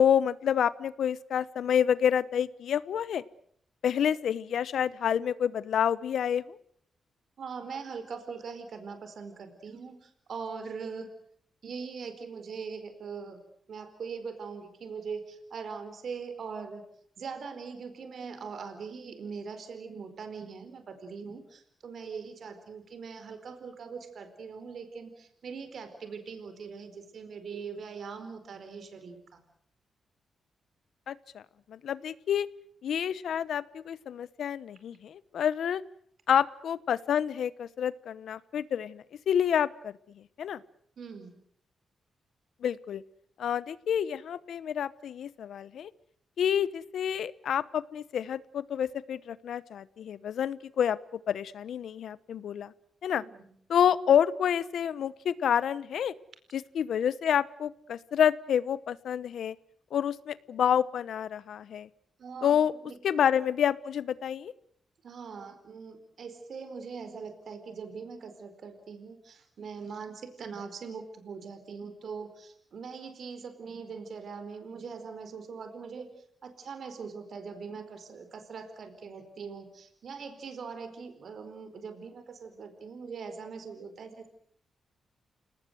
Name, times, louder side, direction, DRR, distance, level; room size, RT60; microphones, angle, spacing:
voice 1, 0.0-3.2 3.8-6.6 31.1-31.4 31.7-32.5 32.8-35.8 36.3-40.6 42.6-43.0 43.4-45.9 46.4-51.0 51.3-52.7 53.0-53.2 53.7-56.1 56.5-59.5 59.9-61.9 62.4-62.7 63.0-64.5, left 9 dB, 80° left, 18 dB, 1.0 m, -28 dB
voice 2, 7.4-11.1 11.6-13.4 13.7-16.8 17.2-29.4 41.0-41.4 53.1-53.5 62.2-63.0 65.0-84.2, right 5 dB, 60° right, 9 dB, 4.6 m, -41 dB
29.0 x 19.0 x 7.9 m, 0.65 s
cardioid pair, 110°, 0 cm